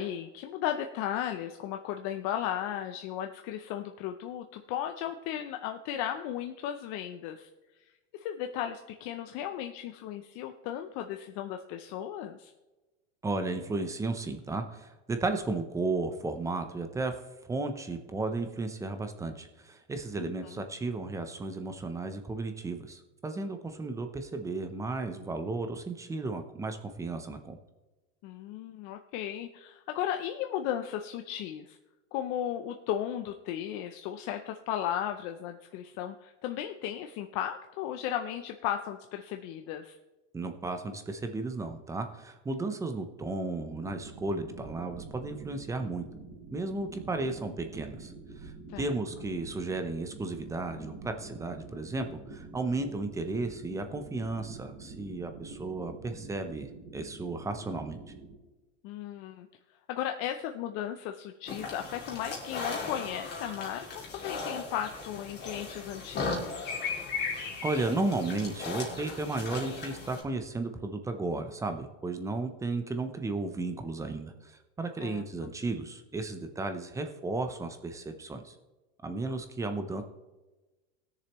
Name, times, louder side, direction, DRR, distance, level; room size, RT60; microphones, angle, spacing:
voice 1, 0.0-7.5 8.1-12.5 20.2-20.6 28.2-31.8 32.1-40.0 48.7-48.9 58.8-59.5 59.9-66.8 75.0-75.5, left 10 dB, 40° left, 5 dB, 0.6 m, -35 dB
voice 2, 13.2-17.2 17.4-27.6 40.3-46.0 46.5-48.1 48.4-58.0 67.6-78.5 79.0-80.0, right 3 dB, 10° right, 7 dB, 0.6 m, -34 dB
sound 1, 43.7-58.4, right 3 dB, 45° right, 2.6 m, -47 dB
sound 2, 61.5-70.2, left 4 dB, 25° left, 2.2 m, -37 dB
19.0 x 6.8 x 3.0 m, 1.1 s
supercardioid pair, 145°, 38 cm